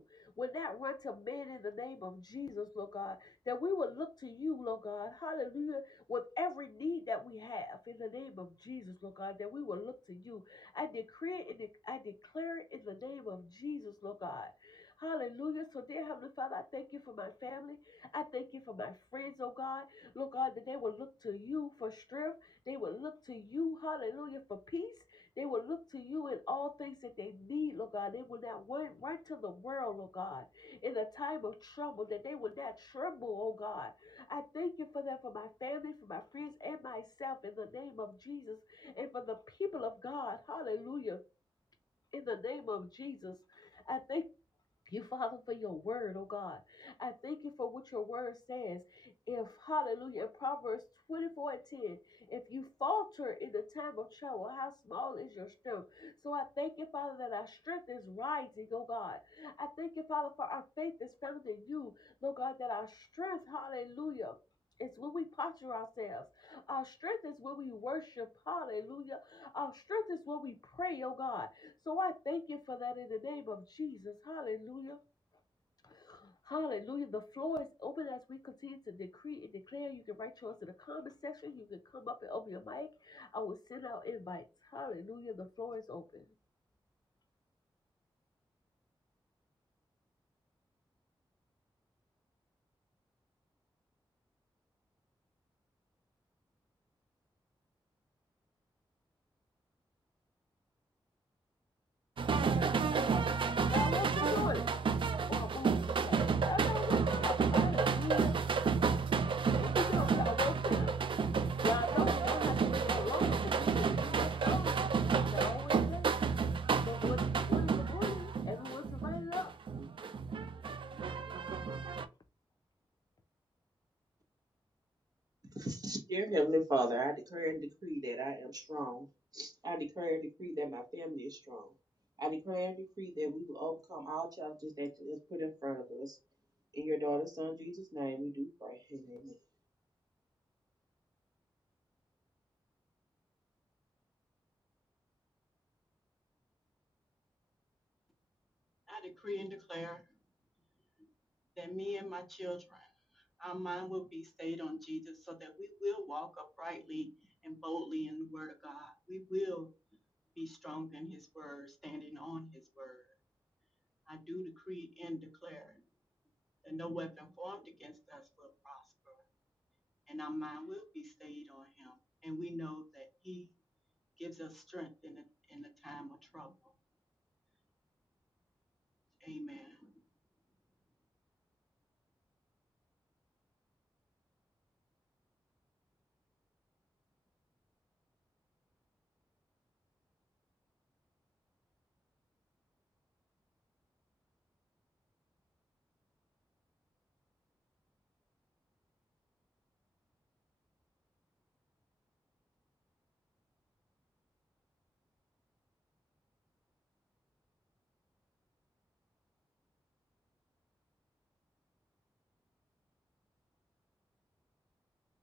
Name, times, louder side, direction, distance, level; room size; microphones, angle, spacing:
voice 1, 0.0-41.2 42.1-44.3 44.9-50.8 51.1-64.4 64.8-75.0 75.8-86.2 103.7-104.7 105.3-108.4 109.6-111.0 111.3-116.1 116.8-119.5, left 4 dB, 45° left, 0.5 m, -40 dB
sound 1, 102.2-122.1, right 5 dB, 65° right, 0.4 m, -31 dB
voice 2, 125.5-129.1 129.3-131.7 132.2-136.2 136.7-139.4, equal, 40° right, 1.2 m, -37 dB
voice 3, 148.9-150.0 151.6-159.7 160.4-163.1 164.1-165.8 166.6-169.2 170.1-173.5 174.2-176.5 179.2-179.9, left 1 dB, ahead, 1.0 m, -44 dB
3.4 x 2.6 x 2.9 m
wide cardioid pair, 70°, 9 cm